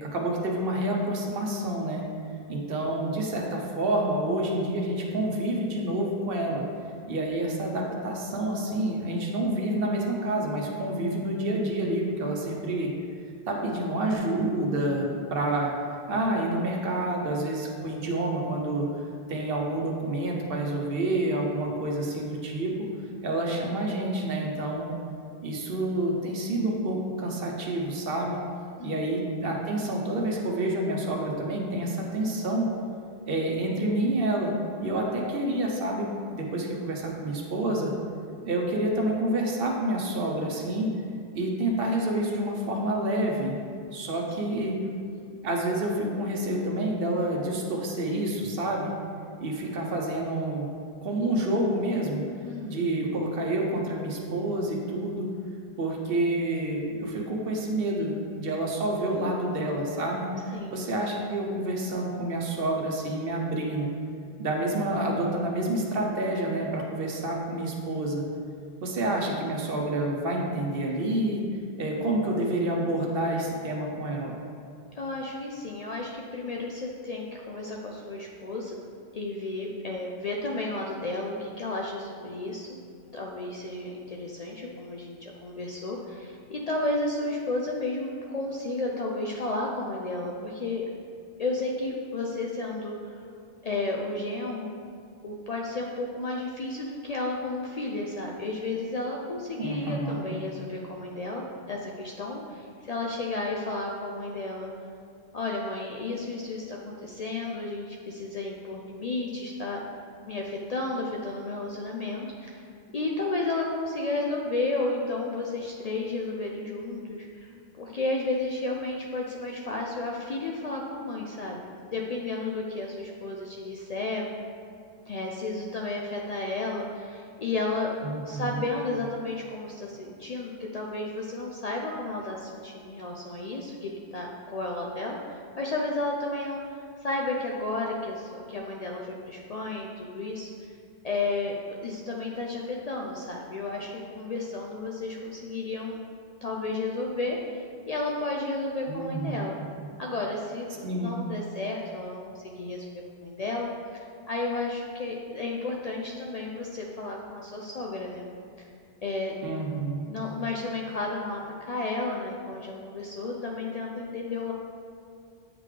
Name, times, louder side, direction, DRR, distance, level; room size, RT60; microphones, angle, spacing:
voice 1, 0.0-2.0 2.5-6.6 7.1-12.9 13.5-15.7 16.1-18.9 19.3-22.9 23.2-24.9 25.4-28.4 28.8-32.7 33.3-34.5 34.8-37.9 38.5-40.9 41.3-43.6 43.9-44.8 45.4-48.9 49.4-50.7 51.0-52.2 52.6-55.3 55.8-63.9 64.4-68.2 68.8-71.4 71.8-74.4 99.6-100.2 128.0-128.6 148.9-149.5 150.8-151.2 159.4-160.1, right 1 dB, 65° right, 0 dB, 1.0 m, -28 dB
voice 2, 52.4-52.9 60.5-60.8 75.0-78.8 79.1-82.8 83.1-90.9 91.4-93.2 93.6-94.7 95.2-104.7 105.3-109.8 110.3-112.6 112.9-117.5 117.8-124.3 125.1-127.9 128.3-140.7 141.0-146.0 146.4-149.6 150.0-152.9 153.2-158.3 158.6-158.7 159.0-159.3 160.0-164.5, left 2 dB, 55° left, -2 dB, 0.4 m, -32 dB
8.6 x 3.7 x 3.2 m, 2.3 s
omnidirectional pair, 1.1 m